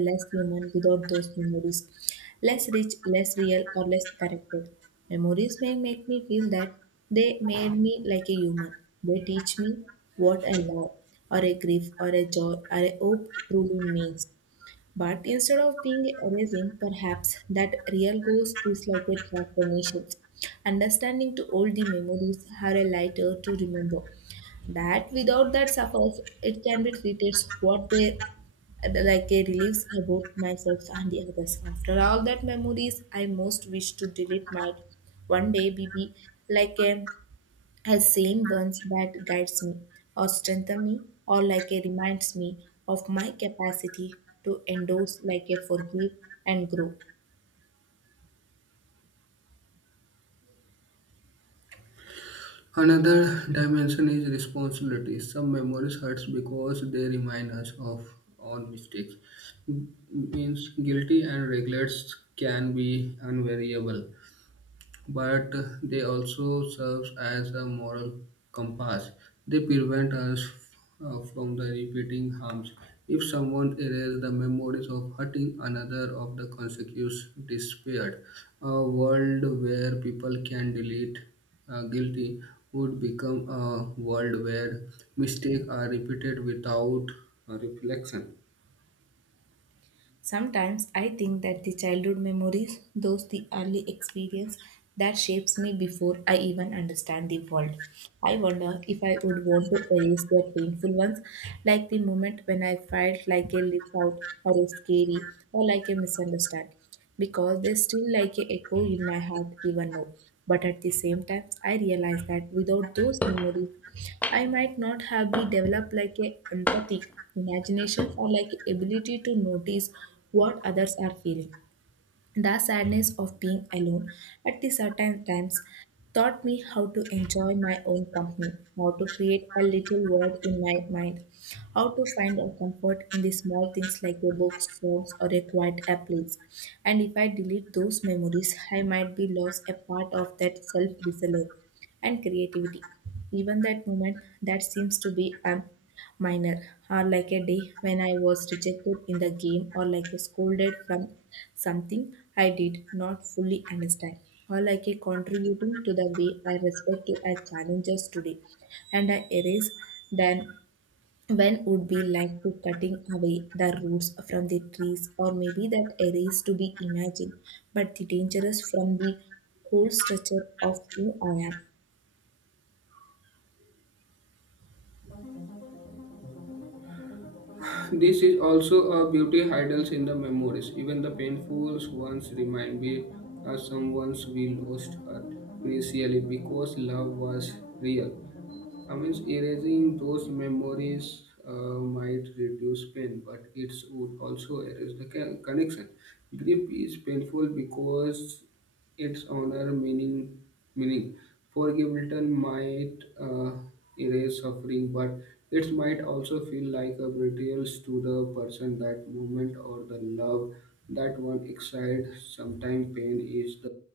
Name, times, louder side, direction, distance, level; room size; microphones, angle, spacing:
voice 1, 0.0-4.7 5.1-6.7 7.1-8.7 9.0-9.8 10.2-10.9 11.3-14.2 15.0-20.1 20.4-28.2 28.8-34.8 35.3-36.1 36.5-37.1 37.8-39.8 40.2-42.6 42.9-44.2 44.4-46.1 46.5-47.0 90.3-94.7 95.0-106.7 107.2-110.1 110.5-117.0 117.4-120.0 120.3-121.5 122.4-125.8 126.1-141.5 142.0-142.8 143.1-145.7 146.0-154.2 154.5-158.4 158.7-160.6 161.3-169.2 169.7-171.6, right 5 dB, 90° right, 0.5 m, -27 dB
voice 2, 18.2-18.7 21.8-21.9 27.9-28.0 29.6-29.7 34.5-34.6 38.4-38.6 52.0-58.0 58.4-64.0 65.1-68.1 68.5-69.1 69.5-70.5 71.0-81.2 81.7-84.8 85.2-87.2 87.5-88.3 95.6-95.7 99.3-99.4 99.7-99.8 103.5-103.6 104.2-104.3 105.2-105.3 109.0-109.1 109.6-109.7 127.6-127.7 129.1-129.2 129.5-129.7 133.8-133.9 145.4-145.5 150.7-150.8 161.9-162.0 169.0-169.1 170.0-170.1 171.5-171.6 172.9-173.1 176.9-177.0 177.6-183.0 183.4-185.2 185.6-188.1 188.9-198.2 199.0-200.3 200.8-201.1 201.6-203.6 204.0-205.1 205.5-210.5 210.9-213.7, right 1 dB, 75° right, 1.5 m, -29 dB
sound 1, 113.2-113.5 114.2-114.6 115.3-115.8 116.7-117.1 117.8-118.1, left 1 dB, 10° left, 0.7 m, -30 dB
sound 2, 175.1-191.1, left 2 dB, 55° left, 2.2 m, -43 dB
13.5 x 9.7 x 3.3 m
head